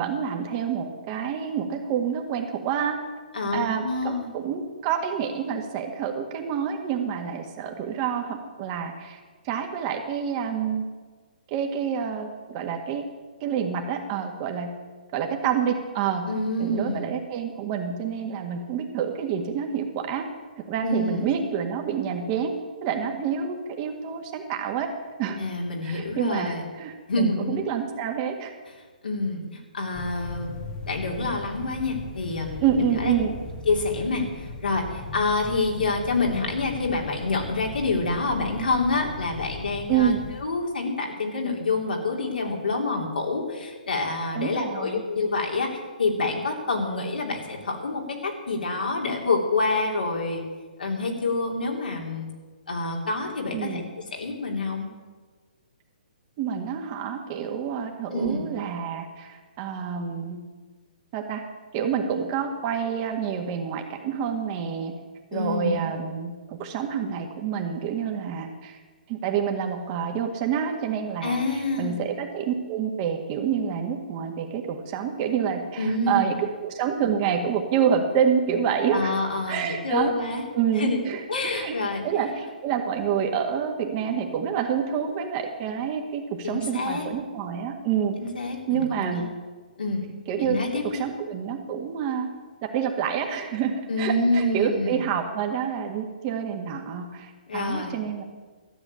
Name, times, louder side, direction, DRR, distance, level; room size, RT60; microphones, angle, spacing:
voice 1, 0.0-3.0 3.5-9.2 9.5-10.8 11.5-13.1 13.4-14.7 15.1-16.3 16.6-20.3 20.7-22.5 22.8-24.9 25.2-25.4 25.8-28.5 32.6-33.4 39.9-40.2 44.3-45.0 53.5-53.9 56.4-60.4 61.1-61.4 61.7-64.9 65.3-68.8 69.1-76.4 76.6-79.1 79.5-80.1 80.5-81.8 82.0-88.2 88.7-89.2 90.3-92.3 92.6-98.2, right 7 dB, 35° right, 4 dB, 1.9 m, -28 dB
voice 2, 3.3-4.3 16.3-17.1 20.8-21.3 25.4-26.6 27.1-27.6 29.0-30.5 30.8-33.1 33.7-40.1 40.4-50.4 50.8-52.3 52.7-53.8 54.1-54.9 58.1-58.5 65.3-65.9 71.2-72.0 75.8-76.4 78.9-80.4 80.8-81.0 81.3-82.2 86.4-87.1 88.2-88.8 89.1-89.2 89.8-90.0 90.4-91.0 93.9-95.0 97.5-98.0, left 3 dB, 75° left, 0 dB, 3.1 m, -27 dB
sound 1, 29.9-40.4, left 3 dB, 15° left, 1.3 m, -38 dB
13.0 x 7.9 x 8.8 m, 1.4 s
hypercardioid pair, 135°, 5 cm